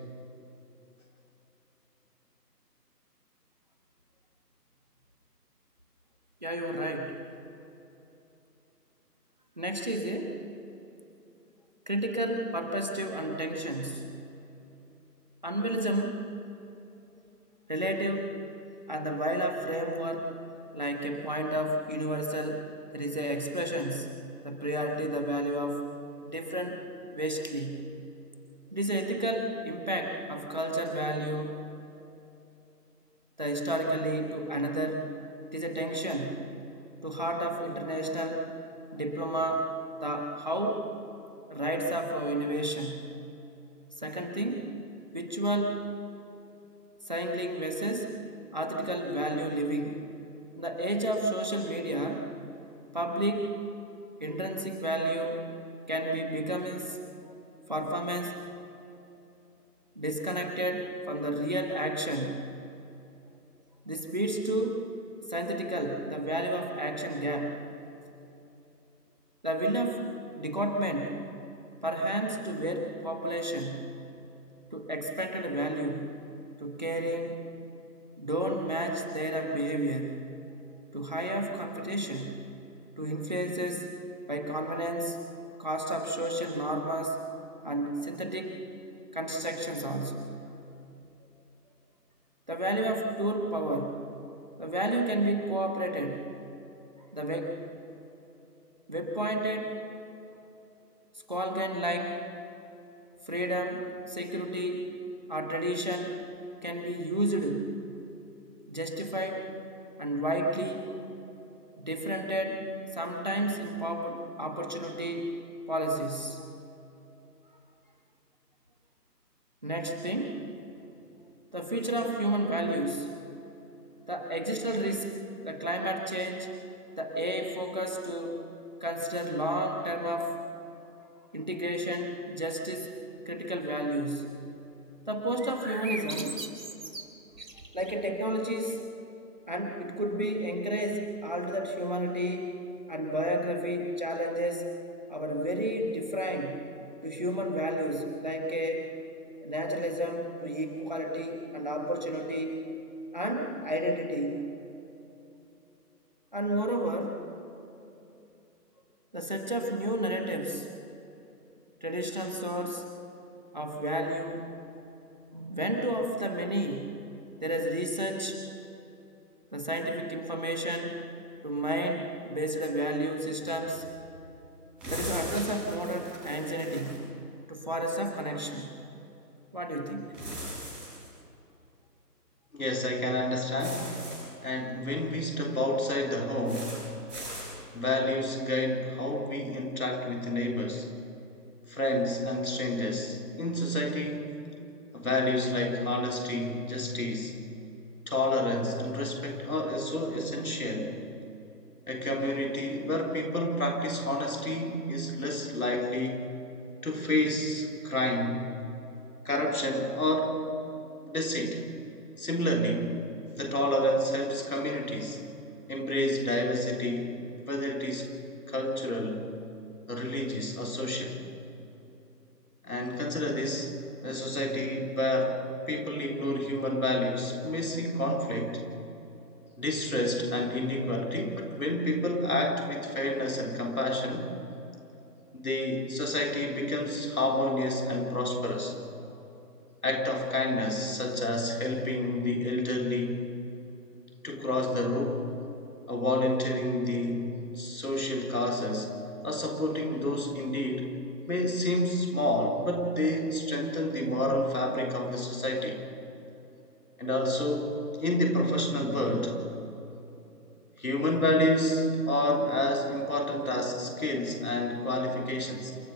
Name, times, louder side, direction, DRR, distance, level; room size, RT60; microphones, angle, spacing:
voice 1, 6.4-7.1 9.6-10.3 11.9-14.1 15.4-16.2 17.7-18.4 18.9-20.3 20.7-22.6 22.9-24.1 24.4-25.8 26.2-26.8 27.1-27.8 28.7-31.6 33.4-35.0 35.5-36.5 37.0-38.4 38.9-39.7 40.0-40.9 41.5-43.1 44.0-44.7 45.1-45.8 47.1-48.1 48.5-50.0 50.6-52.3 52.9-53.5 54.2-55.5 55.9-57.0 57.7-58.5 60.0-62.4 63.8-64.8 65.3-67.6 69.4-70.0 70.4-71.2 71.8-73.9 74.7-76.1 76.6-77.4 78.2-80.1 80.9-82.4 83.0-83.9 84.3-85.2 85.6-87.2 87.6-88.5 89.1-90.3 92.5-94.0 94.6-96.2 97.1-97.6 98.9-99.7 101.3-102.1 103.3-104.9 105.3-106.2 106.6-107.7 108.7-109.5 110.0-110.9 111.8-112.7 112.9-115.3 115.7-116.4 119.6-120.4 121.5-123.1 124.1-125.1 125.4-126.5 126.9-128.4 128.8-130.3 131.3-132.9 133.2-134.3 135.1-136.4 137.7-138.8 139.5-142.6 142.9-144.7 145.1-146.6 147.0-148.9 149.4-152.6 153.1-154.4 156.3-157.1 159.1-160.7 161.8-162.9 163.5-164.5 165.3-166.9 167.4-168.4 169.5-171.0 171.4-173.8 174.9-177.1 177.5-178.7 179.5-180.1, right 1 dB, 25° right, 3 dB, 1.2 m, -31 dB
Blackbird in the morning, 135.4-138.1, right 3 dB, 85° right, 2.4 m, -39 dB
sound 1, 174.8-177.0 180.1-181.1 183.6-184.2 186.4-186.8 187.1-187.5, equal, ahead, 3.0 m, -39 dB
voice 2, 182.5-183.9 184.4-186.7 187.7-190.9 191.7-194.3 194.9-197.4 198.1-201.0 201.9-206.3 206.8-208.4 209.2-210.4 211.0-211.6 212.2-212.9 213.3-215.2 215.7-217.1 217.5-218.1 218.5-219.4 219.9-221.2 222.6-223.7 224.0-225.4 225.7-228.6 229.6-234.3 235.3-238.7 239.8-243.2 244.2-245.2 245.9-250.8 251.3-255.8 257.0-259.4 260.8-265.7, left 1 dB, 60° left, 1 dB, 3.8 m, -29 dB
28.0 x 14.0 x 6.8 m, 2.9 s
figure-of-eight pair, 165°, 49 cm